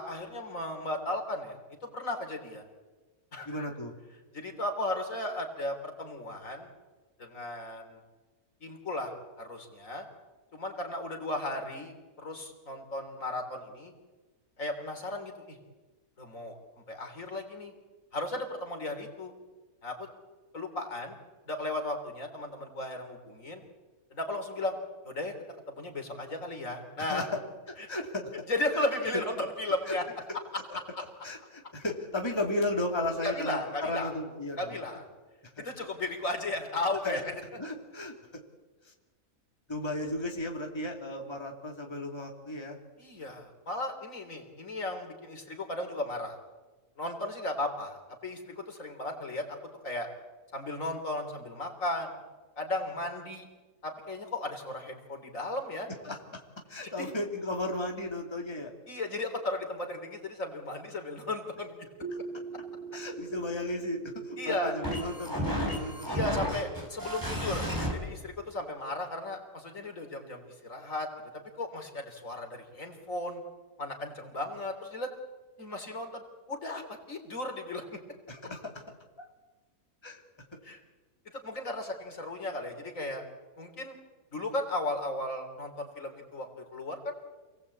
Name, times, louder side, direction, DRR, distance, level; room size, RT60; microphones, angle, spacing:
voice 1, 0.0-2.6 3.3-3.7 4.3-6.7 7.2-8.0 8.6-10.1 10.5-13.9 14.6-15.6 16.2-16.6 16.9-17.7 18.1-19.3 19.8-20.1 20.5-21.2 21.5-23.6 24.1-24.8 25.0-25.3 25.7-27.3 27.8-27.9 28.5-30.0 30.7-30.8 33.2-34.1 34.6-35.1 35.6-37.4 43.0-46.4 47.0-48.0 48.2-49.6 49.8-50.1 50.5-52.2 52.6-53.5 53.8-55.9 56.8-57.1 58.9-61.9 64.4-64.7 66.1-71.1 71.6-73.4 73.8-75.1 75.6-76.2 76.5-78.0 80.6-80.8 81.3-83.2 83.6-84.0 84.3-87.1, left 2 dB, 60° left, 4 dB, 3.8 m, -35 dB
voice 2, 3.5-3.9 27.0-27.3 27.9-28.3 28.7-28.8 29.1-29.2 29.9-30.0 31.2-34.8 37.0-37.2 37.6-38.1 38.9-39.0 39.7-42.8 56.0-56.4 56.7-58.7 62.9-66.1 78.3-78.6 79.2-79.3 80.0-80.2, left 1 dB, 20° left, 1 dB, 2.7 m, -34 dB
marimba trill grunt glitchese, 62.0-67.9, equal, 15° right, 4.8 m, -34 dB
28.0 x 18.5 x 8.5 m, 1.2 s
omnidirectional pair, 1.5 m